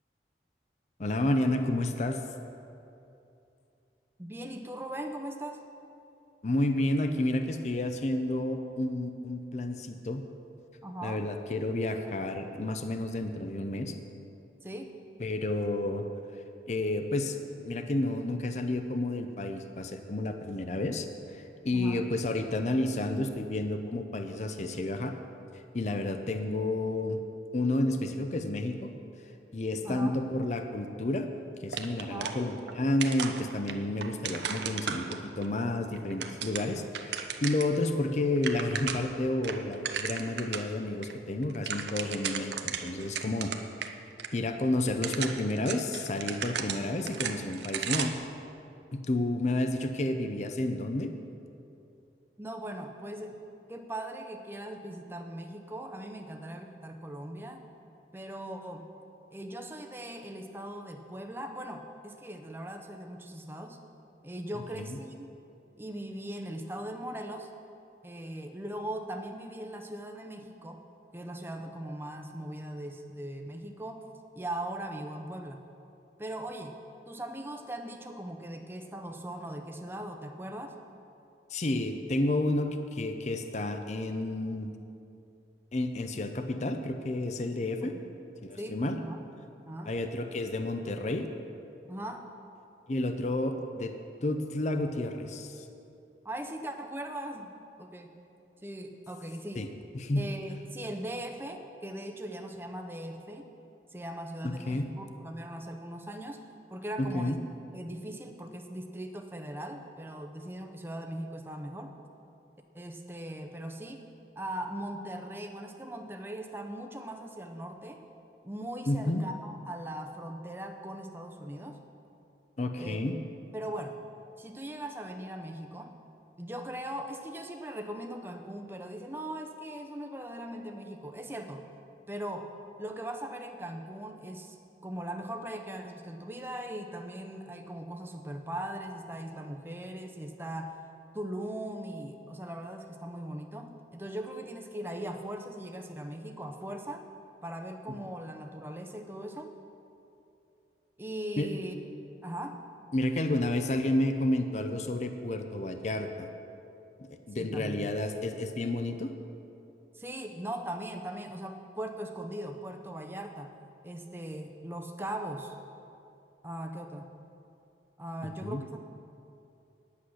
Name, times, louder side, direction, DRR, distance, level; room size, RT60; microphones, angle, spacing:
voice 1, 1.0-2.2 6.4-10.2 11.0-13.9 15.2-16.0 16.7-25.1 25.5-27.2 27.5-28.9 29.5-31.3 31.6-43.5 44.3-48.1 48.9-51.1 64.7-65.0 81.5-84.7 85.7-87.9 88.4-89.0 89.9-91.3 92.9-95.6 99.6-99.7 99.9-100.3 104.4-104.9 107.0-107.4 118.9-119.2 122.6-123.2 151.4-151.5 152.9-156.3 157.3-159.1 168.4-168.6, left 1 dB, 40° left, 7 dB, 0.5 m, -31 dB
voice 2, 4.2-5.6 10.8-11.3 14.6-14.9 21.7-22.0 29.8-30.1 32.0-32.4 52.4-53.4 53.7-57.6 58.1-58.9 59.3-63.8 64.2-65.4 65.8-67.5 68.0-70.8 71.1-74.0 74.4-75.6 76.2-76.8 77.1-80.8 87.8-88.0 88.6-89.2 89.6-90.0 91.9-92.3 96.2-97.5 97.8-98.1 98.6-99.6 100.2-103.5 103.9-106.4 106.7-107.3 107.7-111.9 112.7-114.0 114.4-118.0 118.4-121.8 122.8-123.2 123.5-124.0 124.4-125.9 126.4-131.6 132.1-132.5 132.8-134.6 134.8-140.8 141.1-147.0 147.4-149.5 151.0-151.7 152.2-152.6 157.3-157.9 159.9-163.6 163.8-165.6 166.4-167.1 168.0-168.8, right 1 dB, 15° right, 5 dB, 0.6 m, -39 dB
sound 1, 31.7-32.7 33.0-35.5 36.0-37.8 38.1-38.2 38.4-39.1 39.4-40.7 41.0-41.1 41.4-43.9 44.2-44.3 44.8-48.3, right 7 dB, 80° right, 0.6 m, -35 dB
9.9 x 8.4 x 6.3 m, 2.7 s
head